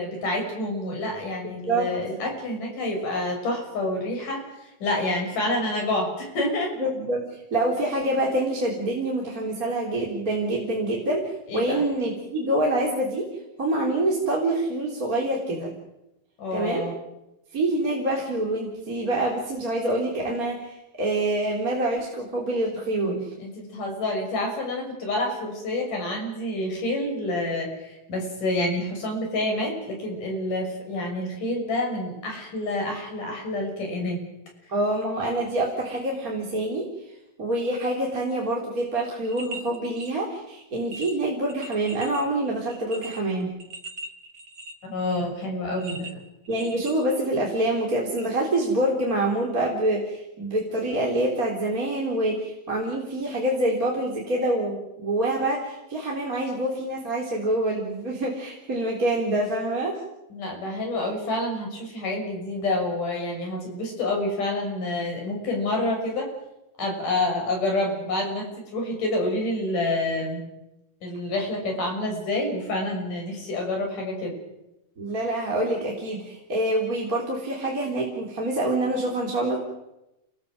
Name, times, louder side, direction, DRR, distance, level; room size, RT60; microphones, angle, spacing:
voice 1, 0.0-4.5 4.8-6.7 11.5-11.8 16.4-16.9 23.4-34.2 44.8-46.1 60.3-66.3 66.8-70.4 71.0-74.3, left 1 dB, 60° left, 1 dB, 7.8 m, -28 dB
voice 2, 6.8-7.2 7.5-13.3 13.6-15.7 16.5-16.9 17.5-23.3 34.7-36.9 37.4-43.6 46.5-59.9 75.0-79.6, right 1 dB, 25° right, -2 dB, 3.9 m, -26 dB
sound 1, 39.1-40.1 40.5-40.6 40.9-42.3 42.7-44.9 45.8-47.6 48.2-48.3, right 2 dB, 40° right, 2.2 m, -40 dB
29.0 x 19.5 x 7.7 m, 0.92 s
omnidirectional pair, 4.2 m